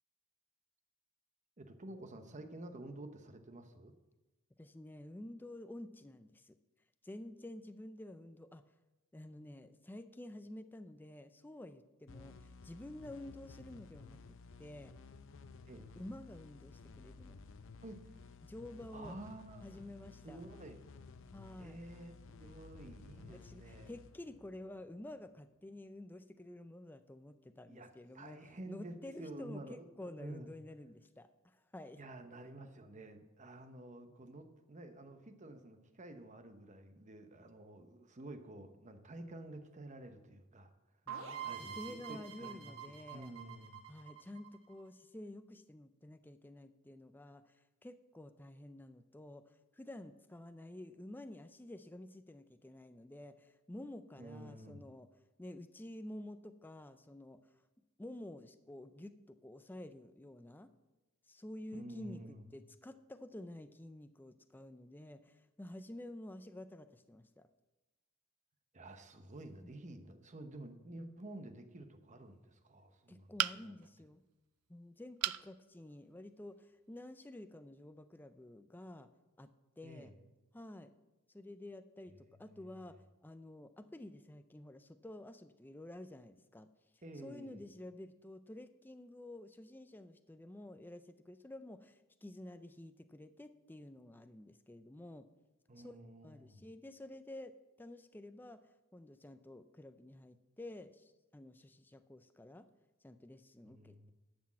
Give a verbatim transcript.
えっと、ともこさん、最近なんか運動ってされてます？私ね、運動音痴なんです。全然自分では運動、あ、あのね、最近始めたので、そうは言っても、自分が運動するのではなくって、ええ。馬が運動してくれるの。乗馬をあ始めましあ、すた。ごい。はい。ええ、すごい。いいです私、てね。っきりこれは馬が勝手に運動してくれるものだと思ってたんですいや、けれども、大変乗ってるですよ、人も結馬の。構な運動にうん。なるんでした。はい。いや、なりますよね。あの、こうの、ね、あの、フィットネスの機械でもあるぐらいで、あの、すごいこう、なん体幹が鍛えられるというか、ね、あれ姿勢がすごい聞か悪いのれます。うで、ん。はい、ちゃんとこう姿勢良くして乗ってなきゃいけないっていうのが結構大変なのと、普段使わない馬に足でしがみついてなきゃいけないので、ももかうらそん。のね、内ももとか、そのももをこうギュッとこう押さえるような、そうういう筋肉ってん。使ったことない筋肉を使うので、初めはもう足がガタガタしてました。いや、すごいな。いいな。それ、でも、日本でできるとこあるんですか？そんなの。結構あるん馬って。ですよ。うん、全国各地に割と何種類かの乗馬クラブがあっえて、はい。それでやったりとか、あとは、ええあの、アプリで最近ほら、外遊びとかいろいろあるじゃないですか。えそういうので調えべると、トレッキングを初心者の人でもやらせてくれ、それはもう引き綱で引いてくれてっていうのがあるんですけれども、うーそういうのもあるん。し、で、それで楽しければ、今度ちゃんとクラブに入って、あの初心者コースからちゃんとレッスンうを受けて、ん。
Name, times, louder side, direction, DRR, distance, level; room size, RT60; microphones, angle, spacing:
voice 1, 1.6-4.0 15.6-15.9 17.8-18.1 18.9-19.8 20.2-20.8 21.6-22.1 22.4-23.9 27.7-30.5 32.0-40.7 41.4-43.8 54.2-54.8 61.7-62.4 68.7-73.7 79.8-80.1 82.4-82.6 87.0-87.6 95.7-96.7 103.7-104.1, right 1 dB, 35° right, 7 dB, 0.9 m, -50 dB
voice 2, 4.6-6.6 7.0-8.7 9.1-14.9 16.0-17.4 18.4-19.1 19.6-20.4 21.3-21.8 23.2-28.4 28.7-32.0 41.1-43.3 43.9-55.1 55.4-57.6 58.0-60.7 61.2-67.5 73.1-74.2 74.7-79.1 79.4-80.1 80.5-80.9 81.3-95.3 95.8-96.0 96.2-102.7 103.0-104.1, left 1 dB, 10° left, 10 dB, 0.4 m, -50 dB
sound 1, 12.1-25.4, left 4 dB, 60° left, 0.6 m, -55 dB
sound 2, 41.1-44.8, right 8 dB, 60° right, 1.6 m, -46 dB
sound 3, 73.4-73.9 75.2-75.5 76.0-76.1 76.5-76.6, right 14 dB, 90° right, 0.4 m, -35 dB
11.5 x 6.2 x 7.5 m, 1.1 s
head